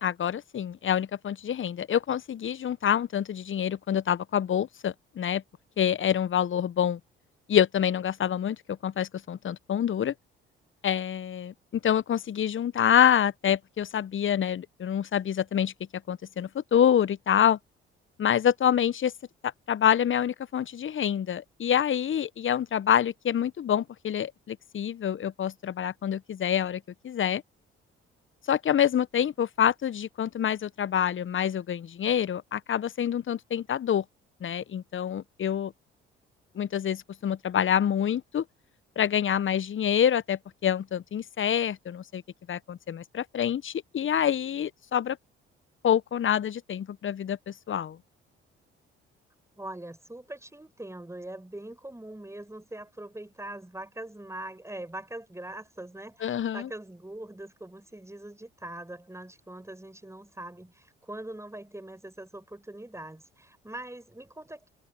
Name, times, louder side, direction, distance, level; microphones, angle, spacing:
voice 1, 0.0-5.4 5.8-7.0 7.5-10.1 10.8-11.5 11.8-15.7 16.1-17.6 18.2-19.1 19.4-27.4 28.5-34.0 34.4-35.7 36.5-38.4 39.0-42.2 42.5-45.2 45.8-48.0 56.2-56.7, left 9 dB, 40° left, 1.1 m, -26 dB
voice 2, 49.6-64.7, right 1 dB, 10° right, 7.0 m, -42 dB
figure-of-eight pair, 45°, 30 cm